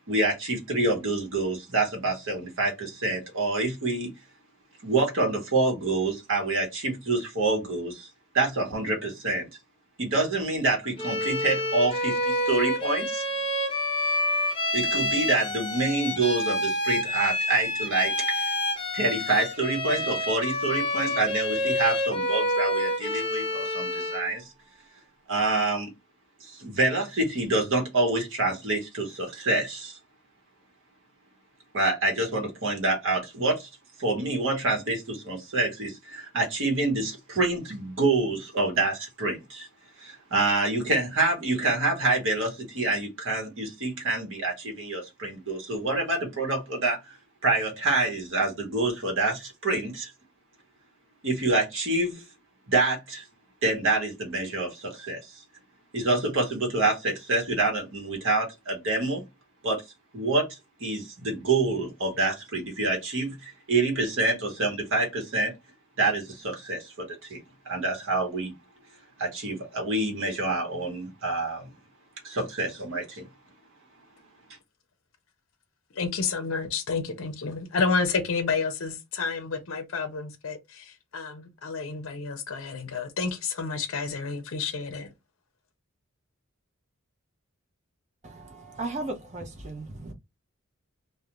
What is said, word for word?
we achieve three of those goals, that's about seventy-five percent. Or if we worked on the four goals and we achieved those four goals, that's one hundred percent. It doesn't mean that we completed all fifty story points. It could be that the main goals of the sprint are tied to like thirty-five story points or forty story points, and then we still have some bugs that we are dealing with or some designs. Um, velocity does not always translate to success. But I just want to point that out. What, for me, what translates to success is achieving the sprint goals of that sprint. Uh, you can have you can have high velocity and you can you still can be achieving your sprint goals. So whatever the product owner prioritizes as the goals for that sprint, if you achieve that, then that is the measure of success. It's also possible to have success without a, without a demo, but what is the goal of that sprint? If you achieve eighty percent or seventy-five percent, that is a success for the team, and that's how we achieve, we measure our own um, success on my team. Thank you so much. Thank you, thank you. I don't want to take anybody else's time with my problems, but um, I'll let anybody else go ahead and go. Thank you so much, guys. I really appreciate it. I have a question.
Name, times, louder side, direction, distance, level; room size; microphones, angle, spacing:
voice 1, 0.1-4.1 4.8-8.1 8.3-9.5 10.0-13.2 14.7-18.5 18.9-24.4 25.3-25.9 26.4-30.0 31.7-33.7 34.0-39.7 40.0-47.2 47.4-50.1 51.2-52.2 52.7-53.2 53.6-55.3 55.9-59.2 59.6-59.8 60.1-60.5 60.8-65.5 66.0-67.4 67.6-68.5 69.2-71.7 72.2-73.2, right 2 dB, 60° right, 1.1 m, -27 dB
Bowed string instrument, 11.0-24.3, left 1 dB, 25° left, 0.6 m, -28 dB
voice 2, 75.9-85.1, left 4 dB, 65° left, 0.5 m, -30 dB
voice 3, 88.2-90.1, right 2 dB, 35° right, 0.7 m, -36 dB
2.4 x 2.1 x 2.9 m
head